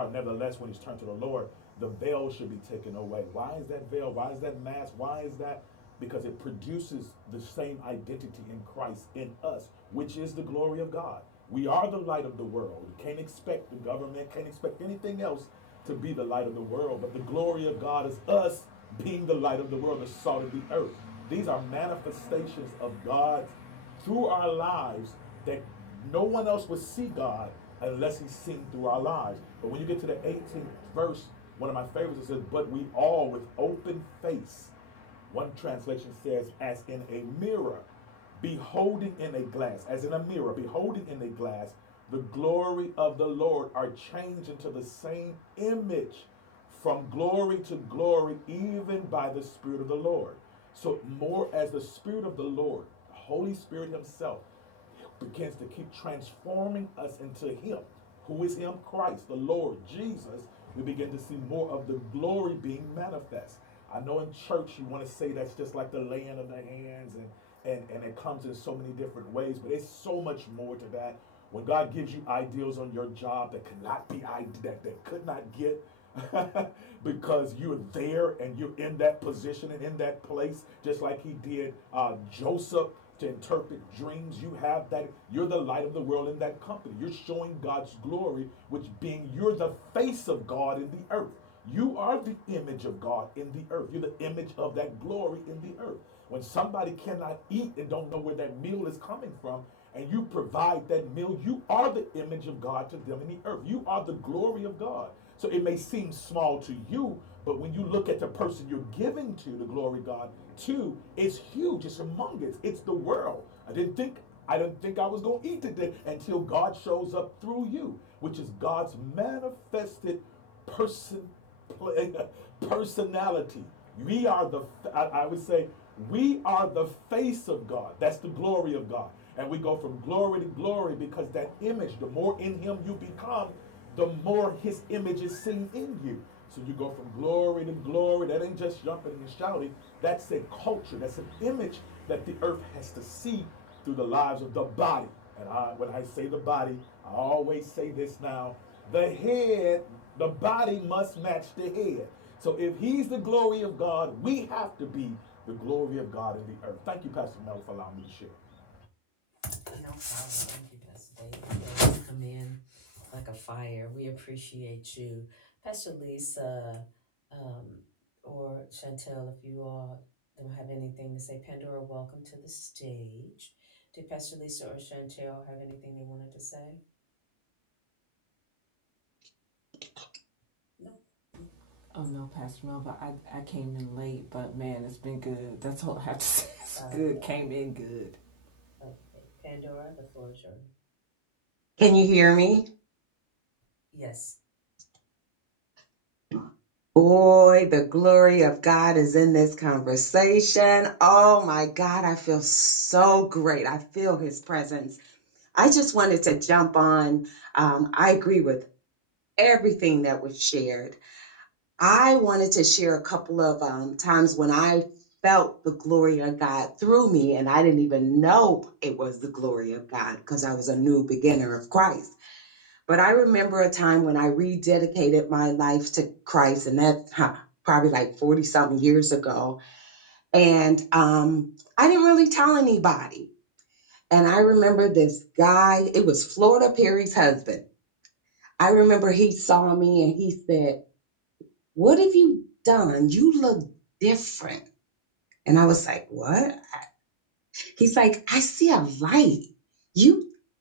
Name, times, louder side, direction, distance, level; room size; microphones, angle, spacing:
voice 1, 0.0-158.8, left 4 dB, 90° left, 1.1 m, -32 dB
voice 2, 159.7-160.7 161.2-162.6 163.0-165.2 165.6-166.8 167.3-167.8 168.2-170.0 170.4-173.3 174.1-176.8 180.8-180.9 181.3-181.4 186.8-187.0 188.8-188.9 189.4-190.6 193.9-194.1, right 1 dB, 55° left, 1.9 m, -37 dB
voice 3, 181.3-188.4 188.9-189.1 189.4-189.6 189.9-190.0, right 4 dB, 75° right, 1.1 m, -35 dB
voice 4, 191.8-192.6 196.3-196.5 197.0-204.9 205.5-208.6 209.4-211.3 211.8-214.9 215.2-222.4 222.9-229.9 230.3-231.5 231.8-233.3 234.1-237.6 238.6-240.8 241.8-242.4 242.6-243.7 244.0-244.6 245.5-246.8 247.5-249.4 250.0-250.2, right 5 dB, 50° right, 0.6 m, -20 dB
4.7 x 2.6 x 3.3 m
omnidirectional pair, 1.2 m